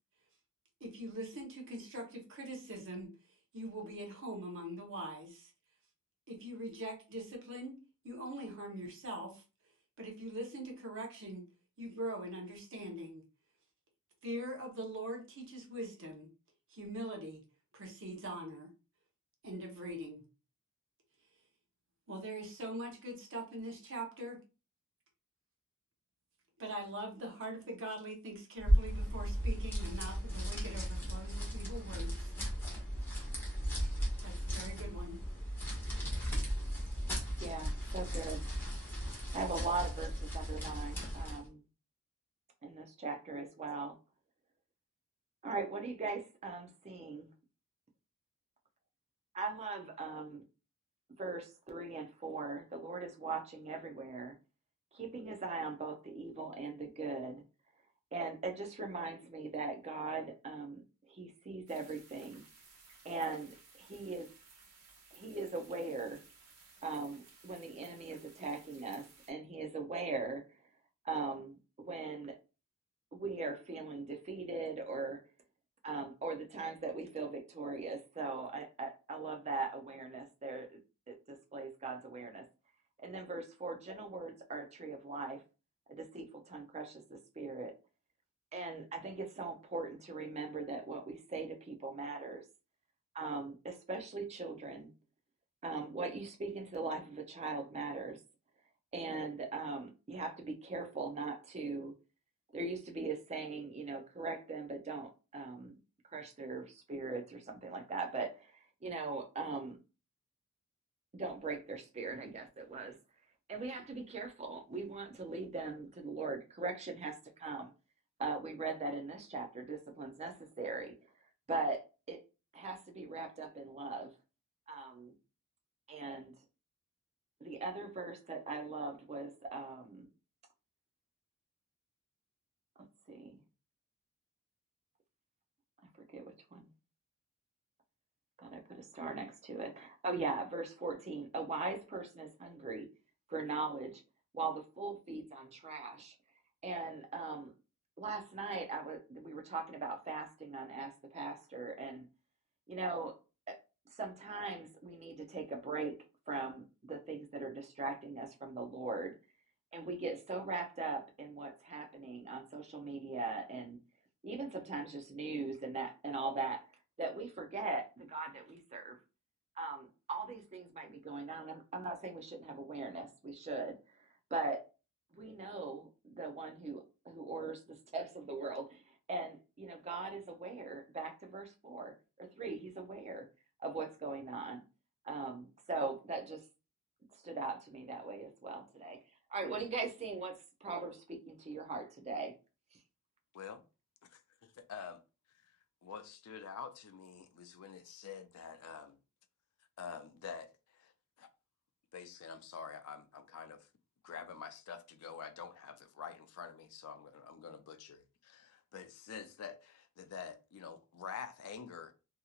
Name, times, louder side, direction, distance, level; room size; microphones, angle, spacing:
voice 1, 0.8-3.1 3.5-5.5 6.3-9.4 10.0-11.5 11.8-13.3 14.2-16.3 16.7-17.4 17.7-18.7 19.4-20.2 22.1-24.4 26.6-32.3 34.2-35.2, right 1 dB, 60° right, 0.9 m, -43 dB
sound 1, 28.6-41.5, equal, 10° left, 0.9 m, -36 dB
voice 2, 37.4-38.4 39.3-41.6 42.6-44.0 45.4-47.3 49.3-50.4 51.2-54.4 54.9-57.4 58.1-60.8 61.1-62.4 63.0-64.3 65.1-66.2 66.8-70.5 71.0-72.4 73.1-75.3 75.8-80.8 81.1-82.5 83.0-85.4 85.9-87.8 88.5-92.4 93.1-94.9 95.6-98.2 98.9-101.9 102.5-105.7 106.1-108.5 108.8-109.8 111.1-113.0 113.5-117.7 118.2-121.0 121.5-122.2 122.5-124.1 124.7-125.1 125.9-126.3 127.4-130.1 133.1-133.4 136.1-136.7 138.4-142.9 143.3-144.0 144.3-146.1 146.6-147.5 148.0-152.1 152.7-153.2 153.5-153.6 153.9-156.0 156.3-159.1 159.7-163.8 164.2-166.7 167.0-169.0 169.6-173.8 174.3-174.7 175.1-178.8 179.1-183.3 183.6-184.6 185.0-186.4 187.2-189.0 189.3-192.3, right 3 dB, 30° right, 0.5 m, -40 dB
sound 2, 61.7-69.3, right 4 dB, 85° right, 1.1 m, -60 dB
voice 3, 194.6-195.0 195.8-199.0 199.8-200.9 201.2-201.3 201.9-203.7 204.0-211.9, left 6 dB, 90° left, 0.4 m, -47 dB
2.8 x 2.7 x 2.4 m
head